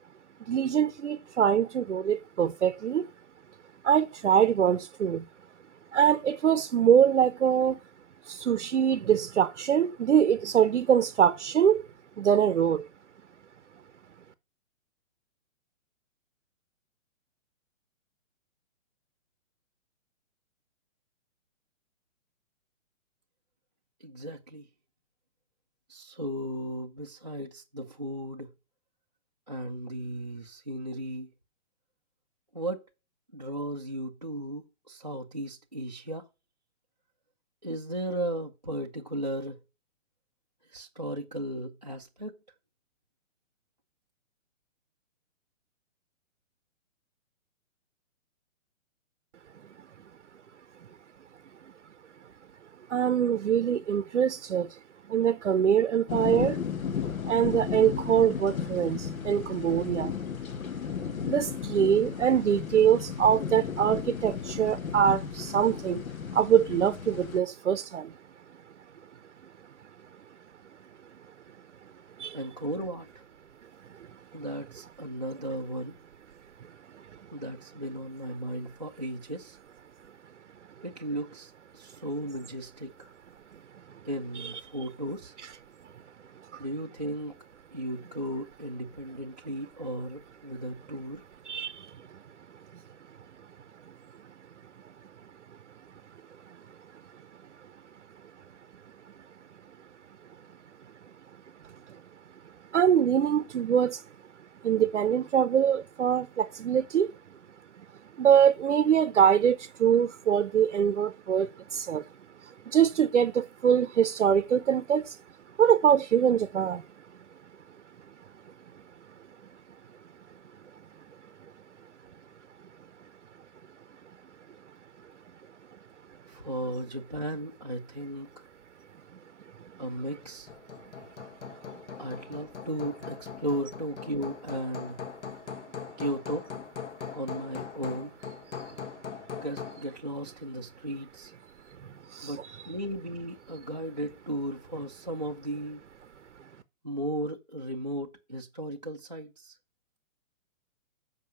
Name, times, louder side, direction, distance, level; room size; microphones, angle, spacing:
voice 1, 0.5-3.1 3.8-5.2 5.9-7.8 8.2-11.8 12.2-12.9 52.9-54.8 55.1-56.6 57.3-60.2 61.2-66.0 66.3-68.1 72.2-72.4 74.0-74.1 77.1-77.2 84.3-84.5 86.5-86.6 91.5-92.2 101.6-102.0 102.7-104.0 104.6-107.1 107.8-107.9 108.2-112.0 112.4-115.2 115.6-116.9 129.7-129.8 131.2-131.8 138.7-138.8 142.1-142.5, right 8 dB, 60° right, 0.7 m, -24 dB
voice 2, 24.0-24.7 25.9-28.5 29.5-31.3 32.5-32.8 33.3-36.2 37.6-39.6 40.7-42.3 72.3-73.2 74.3-76.0 77.3-79.6 80.8-83.1 84.0-85.4 86.6-87.3 87.7-91.2 126.3-128.5 129.8-130.5 132.0-135.0 136.0-136.5 137.1-138.1 139.4-141.3 142.2-145.8 146.8-149.6, right 1 dB, 35° right, 0.4 m, -35 dB
sound 1, 56.1-67.4, left 7 dB, 85° left, 1.3 m, -34 dB
Hammer, 130.2-139.9, left 7 dB, 60° left, 1.2 m, -41 dB
7.4 x 5.3 x 5.5 m
hypercardioid pair, 180°, 40 cm